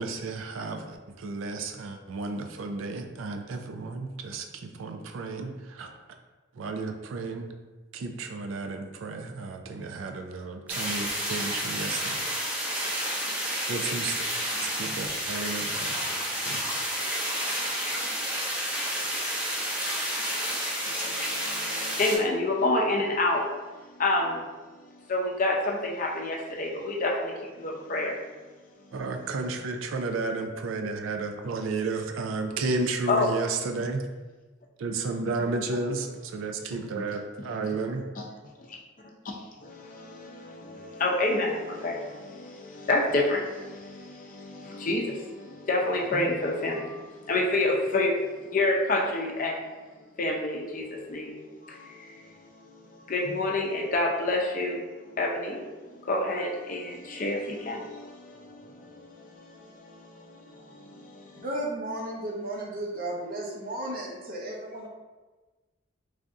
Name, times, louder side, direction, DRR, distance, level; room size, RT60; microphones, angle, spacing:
voice 1, 0.0-5.9 6.5-7.5 7.9-12.2 12.9-13.1 13.7-14.2 14.6-16.0 16.4-16.6 28.9-34.0 34.8-38.0, right 3 dB, 75° right, 5 dB, 0.4 m, -32 dB
sound 1, 10.7-22.2, equal, 10° right, 0.6 m, -30 dB
voice 2, 20.9-23.7 24.0-24.6 25.0-28.2 33.1-33.3 38.2-38.3 39.2-39.3 39.6-48.1 48.4-49.7 50.2-51.4 51.6-61.4, left 2 dB, 40° left, -1 dB, 0.5 m, -29 dB
voice 3, 61.4-64.9, right 1 dB, 45° right, -2 dB, 0.7 m, -34 dB
3.3 x 2.5 x 3.6 m, 1.2 s
head